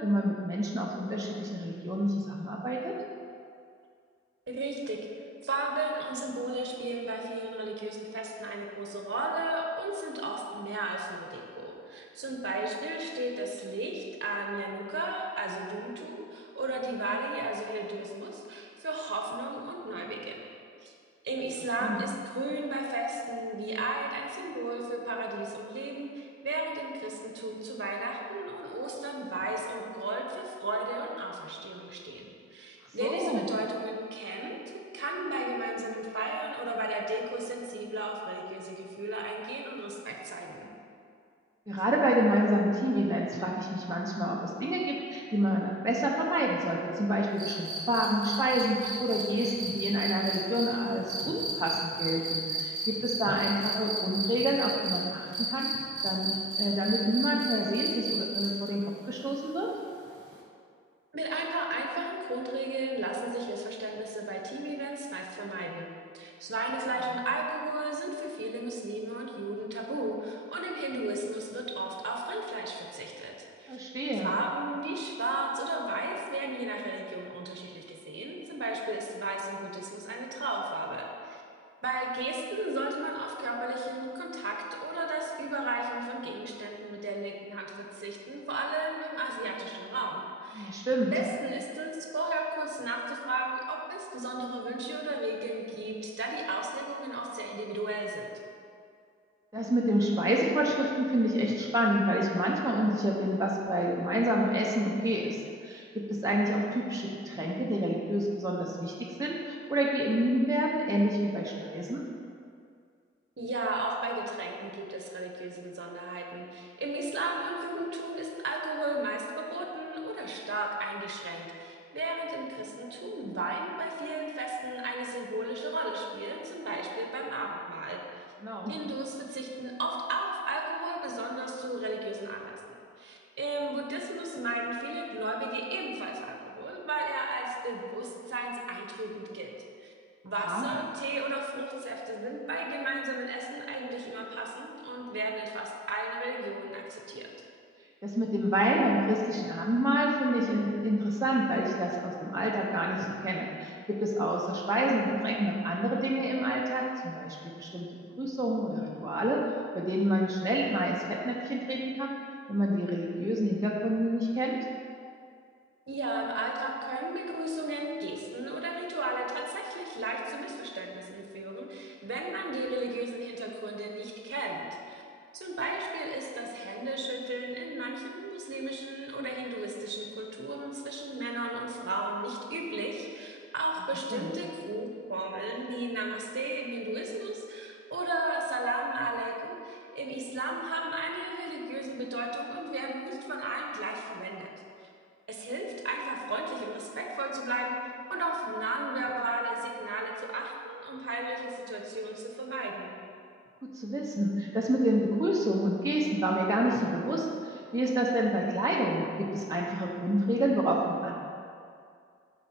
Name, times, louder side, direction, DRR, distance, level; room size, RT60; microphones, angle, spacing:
voice 1, 0.0-2.9 21.8-22.0 33.0-33.4 41.7-55.7 56.0-56.3 56.6-58.8 59.1-59.7 73.7-74.3 90.5-91.1 99.5-105.4 105.6-105.8 106.1-108.9 109.2-112.0 128.4-128.7 140.5-140.7 148.0-157.9 158.2-159.4 159.7-162.1 162.5-164.6 184.1-184.3 203.7-211.1, right 1 dB, 20° right, -2 dB, 0.7 m, -28 dB
voice 2, 4.5-5.0 5.4-20.4 20.8-20.9 21.2-34.6 34.9-40.7 61.1-65.9 66.1-73.8 74.2-81.4 81.8-90.7 91.1-98.3 113.4-128.2 128.7-132.6 133.0-139.5 139.8-139.9 140.2-147.3 165.9-175.0 175.3-194.5 195.3-197.8 198.1-202.9, right 2 dB, 70° right, 2 dB, 0.8 m, -34 dB
sound 1, 47.4-55.0 55.3-58.7 60.3-60.4, right 4 dB, 45° right, 1.4 m, -33 dB
7.1 x 4.3 x 5.6 m, 2.3 s
head